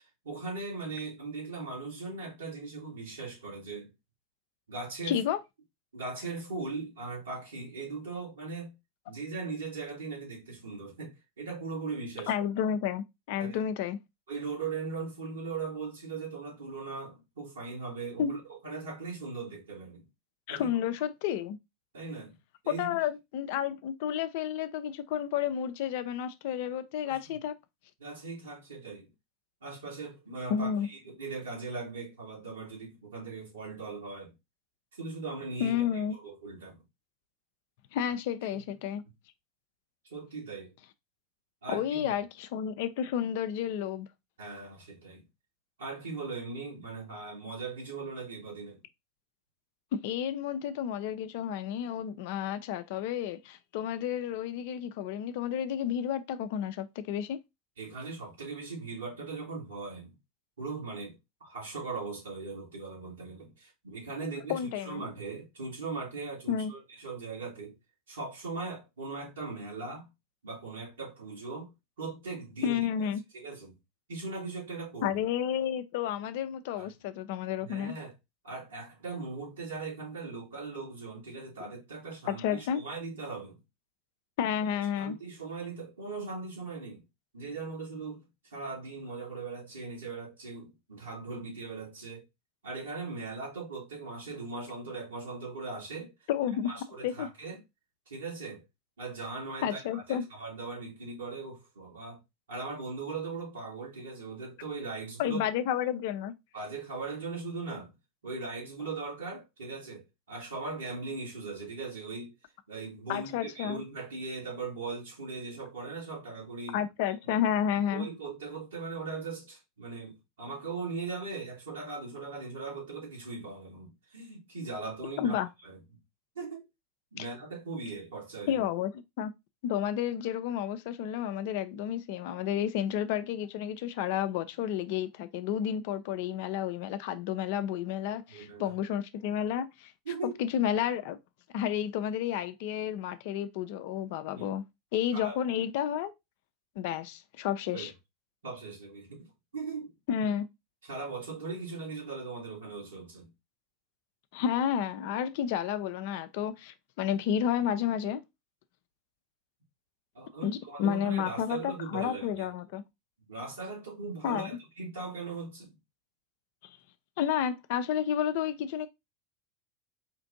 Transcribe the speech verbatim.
ওখানে মানে আমি দেখলাম মানুষজন না একটা জিনিসে খুব বিশ্বাস করে যে গাছের কি গো? গাছের ফুল আর পাখি এই দুটো মানে যে যার নিজের জায়গাতেই নাকি দেখতে সুন্দর। এটা পুরোপুরি বিশ্বাস করে। একদমই তাই, মানে একদমই তাই। ওই রোডোডেনড্রন ফুলগুলো ওরা বলছিল যে তোমরা তুলো না, খুব ফাইন হবে। হুম, ওগুলো ওখানে থাকলেই সুন্দর দেখতে লাগে। এটা ঠিক, সুন্দর সত্যি। তাই না? এই ওটা জিনিস উম, আল তুলে ফেললে তো কিছুক্ষণ পরে মূর্ছে যাবে, নষ্ট হয়ে যাবে। ওর থেকে গাছেই থাক। গাছেই থাক সেটাই। আশপাশের আ হুম, পাখিদের কাজে লাগবে, খাবার-দাবার যদি ওখান থেকে ফল-টল হয়। শুধু, শুধু আমরা নিয়েই বা হুম, কি করব ফুলটা? হ্যাঁ, সেটাই, সেটাই। সত্যি তাই। আর ওই কি আর কি সুন একটু সৌন্দর্যের লোভ। হ্যাঁ, সেটাই। আর কি হলো এমনি মানে হা মজার কিছু হলো নাকি এ কদিনে? এর মধ্যে তো মজার কিছু হয়নি। ও আ আচ্ছা, তবে তোমাদের ঐদিকের কি খবর? এমনি তোমাদের ওইদিকে ভিড়ভাট্টা কখন হয় সবথেকে বেশি? এখানে সবথেকে বেশি ভিড়ভাট্টাটা যখন হয়, পুরো মানে হাস্যকর অবস্থা হয়ে যায় সত্যি কথা বলতে গেলে। এখানে দেখবে কোন চুঁচুড়ো টাইমে? মাঠে, চুঁচুড়ো মাঠে আর হুম, চুঁচুড়োর এসব জায়গাতে সবসময় কোনো একটা মেলা বা কোনো একটা পুজো প্রত্যেকদিন হুম, হুম, লেগে হুম। আছে। ঠিক আছে? কিছু না কিছু একটা এরা আরে, করবে। তো আমাদের মতো আর অবস্থা তো তোমাদের ওখানে। হ্যাঁ, আর একটা মুহূর্তে যারা এখানকার লোকাল লোকজন, ঠিক আছে? তাদের তো একটা আচ্ছা, শান্তির আচ্ছা। সময় দিতে হবে। হ্যাঁ, একটা হ্যাঁ, হ্যাঁ। শান্তির সময় দিতে কোনো শান্তির সময় নেই। যে যার মতো শুধু সারাদিন মজা করে বেড়াচ্ছে, নেচে বেড়াচ্ছে, ঢাক-ঢোল পিটিয়ে বেড়াচ্ছে। আর এখানে মেলা তো প্রত্যেক মাসে দুই মাস অন্তর, এক মাস অন্তর করে আসে। তো এক মাস করে বাপরে! থাকে। ঠিক আছে? আর যা নয় তাই আচ্ছা, আচ্ছা। বাজে খাবার-দাবার বিক্রি করে। উফ বাবা! আর আমার বন্ধুগুলো তো পুরো পাগল। ঠিক আছে? ওদের তো ওই রাইডস ওই গুলো বাজে খাবারের জন্য? বাজে খাবারের জন্য শুধু না, ওই রাইডস গুলো দরকার, ঠিক আছে? আর সবার গ্যাম্বলিং ইস্যুস আছে, ঠিক আছে? ওই এই আচ্ছা, বন্দুকে আচ্ছা। বেলুন ফাটিয়ে তারপর বল ছুঁড়ে যেসব করে না সব টাকাকড়ি আচ্ছা, ইয়ে আচ্ছা। করে। হ্যাঁ, হ্যাঁ, হ্যাঁ। ওই করতে, করতে মানে ওরা জাস্ট মানে আমাকেও নিয়ে যাবে ৳একশো টাকা, ৳দুইশ টাকা, ৳তিনশ টাকা করতে, করতে কিছুই পাওয়া গেল না। কি জ্বালাতনই না বাহ! হয়। মেলাতে খুব ইয়ে খরচা কি হয়ে যায়। অবস্থা! তোমাদের যেরকম অবস্থা শুনলাম আমাদের একদমই সেম। আমাদের এই সেন্ট্রাল পার্কে কিছু না কিছু সারা বছর লেগেই থাকে। দুদিন পর পর এই মেলা, ওই মেলা, খাদ্য মেলা, বই মেলা, বঙ্গ সংস্কৃতি মেলা, সবকিছু মেলা। আর আর এই তোমাদের এই আইটিআই এর মাঠের এই পুজো, ও বাবা হুম, গো! এই আর যখন এইটা হয়, ব্যাস সব শেষ। হয়ে সব শেষ নাকি? হুম। সারা বছর ধরেই কিছু না কিছু তাহলে তোমাদের ওখানেও চলছে। হ্যাঁ, আর কি জ্বালা বলো না, এত মানে ভিড় হয় মাঝে মাঝে, আ আ যে- তোমাদের মানে ওখানে মাথা ফাতা রাস্তাঘাটও খুব ভালো খারাপ হয়ে নাকি? যাওয়ার মতো। রাস্তাঘাট তো খুব ভালো, হ্যাঁ, এত ভিড় তাও কেন হচ্ছে? না, আসলে কি বলতো, ওই কিছু না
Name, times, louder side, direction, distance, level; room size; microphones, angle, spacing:
voice 1, 0.2-3.9 4.7-5.2 5.9-8.7 9.1-12.3 13.4-13.6 14.3-20.1 20.5-20.8 21.9-22.4 22.6-23.0 27.0-27.4 28.0-29.1 29.6-34.3 34.9-35.9 36.2-36.8 38.5-38.6 40.1-40.7 41.6-42.2 44.4-45.2 45.8-48.8 57.8-60.2 60.6-67.7 68.1-70.1 70.4-71.7 72.0-72.8 73.3-73.8 74.1-75.2 76.8-76.9 77.6-78.1 78.4-83.6 85.0-87.0 87.3-92.2 92.6-96.1 96.7-97.6 98.1-98.6 99.0-102.2 102.5-105.4 106.5-107.9 108.2-112.3 112.7-116.8 117.9-125.4 125.6-125.8 126.3-126.6 127.1-128.6 138.3-138.8 140.0-140.4 144.3-144.5 145.1-145.4 147.7-147.9 148.4-149.3 149.5-150.0 150.8-153.3 160.1-162.5 163.3-165.8, right 4 dB, 80° right, 2.6 m, -39 dB
voice 2, 5.0-5.4 12.3-14.0 18.2-18.3 20.5-21.6 22.7-27.5 30.5-30.9 35.6-36.2 37.9-39.0 41.7-44.1 49.9-57.4 64.5-65.0 66.5-66.7 72.6-73.2 75.0-77.9 82.3-82.8 84.4-85.2 96.3-96.7 97.0-97.3 99.6-100.2 105.2-106.3 113.1-113.8 116.7-118.1 125.2-125.5 127.2-127.3 128.5-129.3 129.6-139.9 140.2-141.2 141.5-144.6 144.9-146.1 146.8-147.9 150.1-150.5 154.3-158.2 160.4-162.8 164.2-164.5 166.6-166.8 167.2-168.9, left 9 dB, 60° left, 0.5 m, -31 dB
4.4 x 2.5 x 3.8 m
hypercardioid pair, 85°, 0 cm